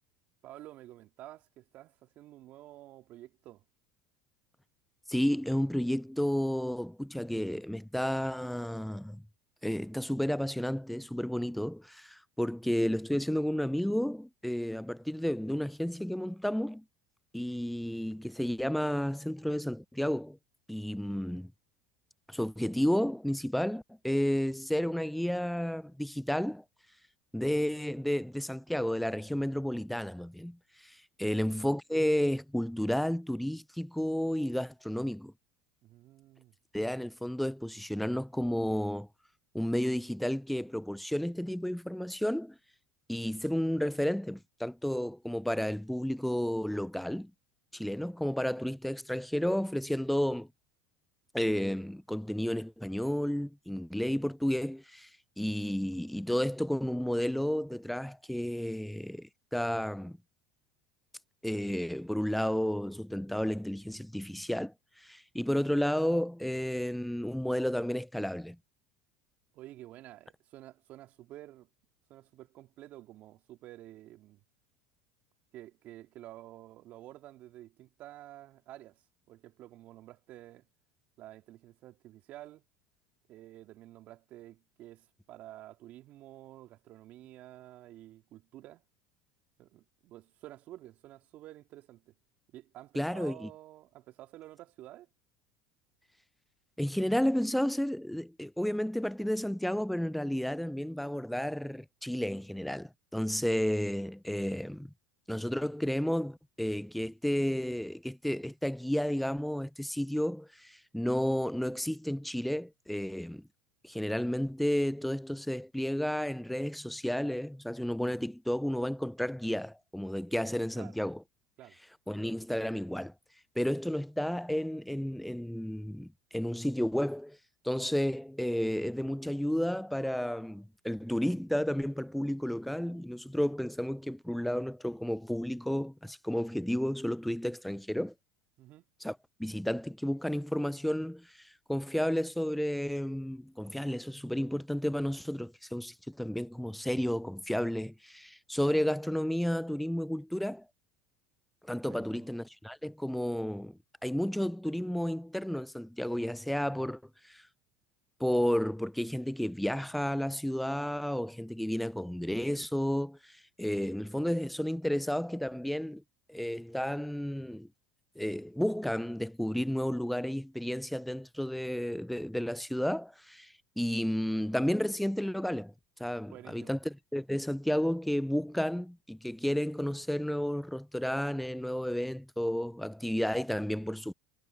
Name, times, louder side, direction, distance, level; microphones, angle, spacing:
voice 1, 0.4-3.6 31.2-31.4 35.8-36.5 69.5-71.7 72.1-74.4 75.5-80.7 81.2-82.6 83.3-88.8 89.6-92.1 92.5-95.1 120.7-121.0 121.6-121.8 138.6-138.9 151.9-152.3 176.2-176.8, right 14 dB, 55° right, 2.1 m, -50 dB
voice 2, 5.1-9.2 9.6-16.8 17.3-20.4 20.7-21.5 22.3-26.6 27.3-35.3 36.7-39.1 39.5-42.6 43.1-47.3 47.7-50.5 51.3-55.1 55.4-60.2 61.4-68.6 93.0-93.5 96.8-104.9 105.3-113.5 113.8-121.2 122.1-123.1 123.6-127.4 127.6-138.1 139.0-150.7 151.6-157.4 158.2-166.0 166.3-167.7 168.2-175.7 176.0-184.1, equal, ahead, 0.6 m, -32 dB
hypercardioid pair, 75°, 3 cm